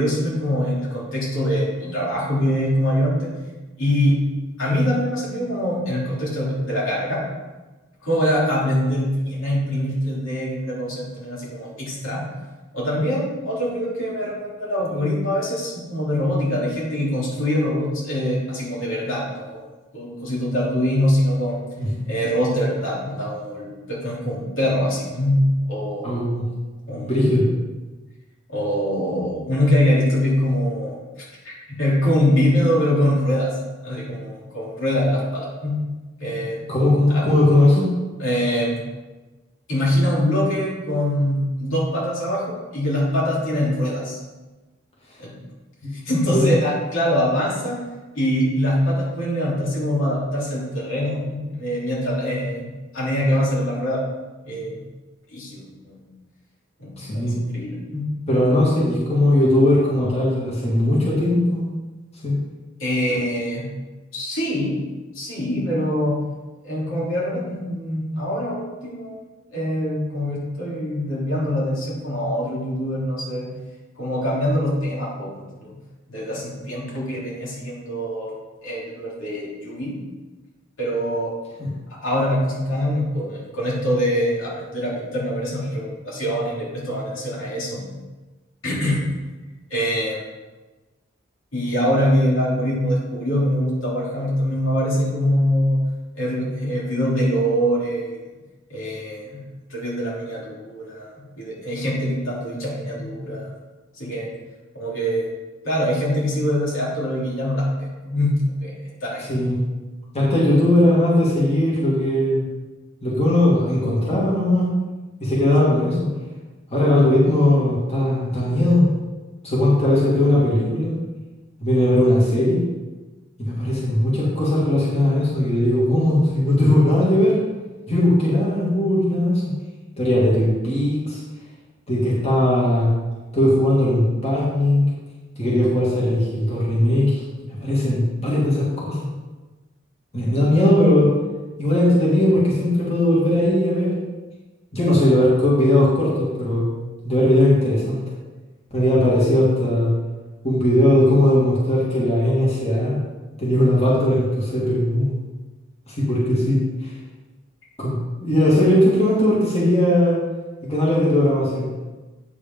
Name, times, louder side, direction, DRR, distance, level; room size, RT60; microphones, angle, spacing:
voice 1, 0.0-3.2 3.8-4.2 4.6-7.2 8.0-12.2 12.7-19.6 19.9-21.6 22.1-25.4 25.7-26.1 26.9-27.4 28.5-31.0 31.4-33.5 33.8-35.8 36.2-37.2 38.2-38.8 39.7-44.2 45.2-45.4 45.9-47.8 48.1-52.7 52.9-54.0 54.4-54.8 55.3-56.0 56.8-58.1 62.8-63.7 64.1-64.8 65.1-66.2 66.6-69.2 69.5-73.5 74.0-75.8 76.1-78.3 78.6-80.0 80.8-81.3 82.0-88.0 88.6-89.0 89.7-90.2 91.5-95.8 96.1-98.2 98.7-99.4 99.7-101.1 101.4-103.5 104.0-104.3 104.7-105.3 105.6-107.7 108.0-108.7 109.0-109.5, equal, 80° left, -5 dB, 3.1 m, -23 dB
voice 2, 26.0-26.4 27.1-27.5 36.7-37.9 45.8-45.9 46.3-46.5 57.0-57.4 58.3-61.7 62.2-62.4 81.6-81.7 109.3-109.6 110.1-112.4 113.0-114.7 115.2-116.0 116.7-118.9 119.4-121.0 121.6-122.6 123.4-127.4 127.9-129.4 130.0-131.2 131.9-132.9 133.3-134.9 135.4-137.2 137.6-139.0 140.1-141.1 141.6-144.0 144.7-146.7 147.0-148.0 148.7-149.9 150.4-153.0 153.4-155.1 155.9-156.6 157.8-160.2 160.7-161.7, left 1 dB, 30° left, -6 dB, 2.2 m, -18 dB
9.0 x 5.0 x 5.3 m, 1.2 s
head